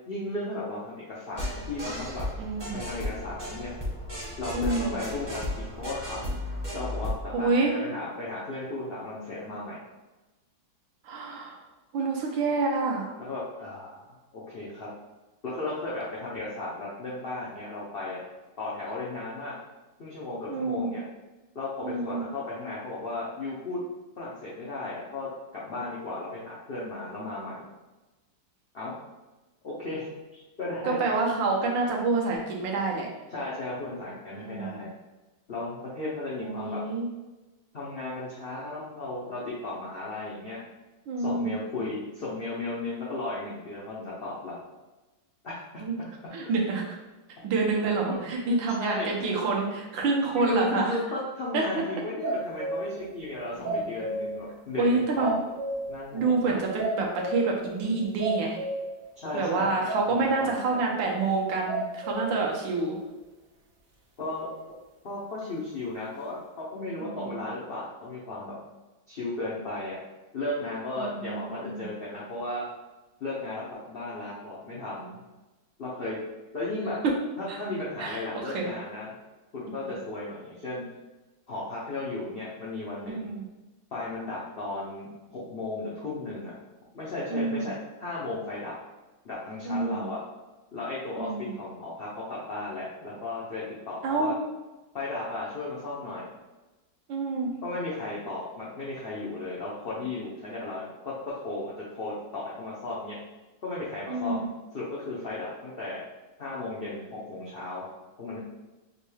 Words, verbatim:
ยิ่งเรื่องถ้าแบบเราทำเอกสารที่มันต้องแบบอืมทำเอกสารเนี่ยเราอืมจะต้องไปพูดภาษาอังกฤษเขาก็ถามเราบอกว่าแบบอุ้ยไปหาไปหาเพื่อนพูดภาษาฝรั่งเศสมาใหม่อุ้ยรู้สึกแย่อ่ะแล้วก็แบบอ่าโอเคครับแล้วก็เราเคยแบบไปทำเอกสารแบบเรื่องบ้านเนี่ยเราไปต่อแถวเลยนานมากครึ่งชั่วโมงเกือบอืชั่วโมงเนี่ยมเราพอไปอืก่อนจะเข้ามไปข้างในเขาบอกว่ายูพูดฝรั่งเศสไม่ได้อะก็กลับบ้านดีกว่าเราไปหาเพื่อนมาแล้วมาใหม่เอ้าโอเคก็ได้ ก็แปลว่าเขาก็น่าจะพูดภาษาอังกฤษไม่ได้แหละใช่ใช่ครับพูดภาษาอังกฤษไม่ค่อยได้อืมแล้วประเทศมันจะมีความอุ้ยแบบทำงานมันช้าแล้วเราเราติดต่อมหาลัยอย่างเงี้ยอืส่งเมลคุมยส่งเมลเมลนึงแล้วก็รออีกหนึ่งเดือนเขาถึงจะตอบเรา เดี๋ยวนะเดือนหนึ่งเลยเหรอนี่ใช่ ทำงานกันกี่คนครึ่งคนี่นเหรอคะเขาทำงานจริงไม่ได้แบบทำไมเขาไม่เช็คอีเมลเราส่งไปเดือนหนึ่งแบบเดือนอุ้ยแต่แบบหนึ่งตอบนั่นดูเหมือนจะเป็นแบบประเทศแบบอินดี้อินดี้ไงใช่ใช่แบบว่าเขาก็ไม่น่าจะเข้างานแปดโมงกันเขาน่าจะแบบชิลก็ก็ก็ชิวๆนะเพราะว่าเขาก็ไม่รู้ว่าตรงเวลาหรือเปล่าเขามีความแบบชิลเกินไปอ่ะเลิกงานก็อือย่าหวังว่าจะเจอกันม นะเพราะว่าเลิกงานแล้วกลับบ้านลาก่อนไม่ทำเราเคยแล้วยิ่งแบบถ้าถ้ามีปัญหาอะไรห ลังเลิโอเคกงานนะคุณก็จะซวยหน่อยอย่างเช่นหอพักที่เราอยู่เนี่ยมันมีวันหนึ่งอืมไฟมันดับตอนหกโมงหรือทุ่มหนึ่งอ่ะไม่ใช่อืใช่ไม่ใช่มห้าโมงไฟดับดับทั้งอืชั้นเราอ่ะ มแล้วไอ้ตัวออืมอฟฟิศของหอพักเขากลับบ้านแหละแล้วก็จะติดต่อเอ้าเขาว่าไฟดับอ่ะช่วยมาซ่อมหน่อยอืมก็ไม่มีใครตอบมันไม่มีใครอยู่เลยแล้วคนที่อยู่ชั้นเดียวกับเราก็ก็โทรจะโทรต่อให้เขามาซ่อมเนี่ยก็ไม่มีใครอืมมาซ่อมสรุปก็คือไฟดับตั้งแต่ห้าโมงเย็นถึงหกโมงเช้าเพราะมัน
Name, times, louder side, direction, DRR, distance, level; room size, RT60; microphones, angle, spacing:
voice 1, 0.1-2.3 2.7-3.7 4.4-6.4 6.7-9.8 13.2-14.9 15.4-18.2 18.6-19.5 20.0-21.0 21.5-23.8 24.2-27.6 28.7-28.9 29.6-31.0 33.3-34.9 35.5-36.8 37.7-40.6 41.2-44.6 45.4-45.8 48.0-48.1 48.5-49.3 50.4-55.4 55.9-56.6 59.2-60.8 64.2-64.5 65.0-68.6 69.1-70.0 70.3-72.6 73.2-75.2 75.8-76.2 76.5-77.0 77.4-79.1 79.5-80.9 81.5-83.3 83.9-86.5 86.9-88.7 89.2-90.2 90.7-94.3 94.9-96.3 97.6-103.2 103.6-104.4 104.7-106.0 106.4-107.9 108.2-108.4, left 2 dB, 85° left, -7 dB, 0.5 m, -35 dB
sound 1, 1.4-7.2, left 1 dB, 25° right, 0.6 m, -34 dB
voice 2, 2.4-2.9 4.5-5.0 7.3-7.7 11.0-11.6 11.9-13.1 20.5-20.9 21.8-22.3 30.9-33.1 34.4-34.8 36.4-37.1 41.1-41.6 45.8-45.9 46.3-47.0 47.4-51.0 51.5-51.6 53.6-53.8 54.8-55.4 56.1-58.6 59.3-63.0 67.0-67.4 70.9-71.9 77.0-77.1 77.5-77.6 78.0-78.7 83.1-83.5 87.3-87.7 89.6-90.1 91.2-91.5 94.0-94.3 97.1-97.5 104.1-104.5, right 3 dB, 80° right, -1 dB, 1.5 m, -28 dB
sound 2, 52.2-53.1 53.3-54.5 54.7-54.9 55.2-56.0 56.3-56.4 56.8-57.6 57.9-59.0 59.3-59.4 59.9-60.7 61.0-61.1 61.7-62.4, right 2 dB, 60° right, 0.9 m, -32 dB
5.0 x 2.2 x 3.2 m, 1.1 s
omnidirectional pair, 2.1 m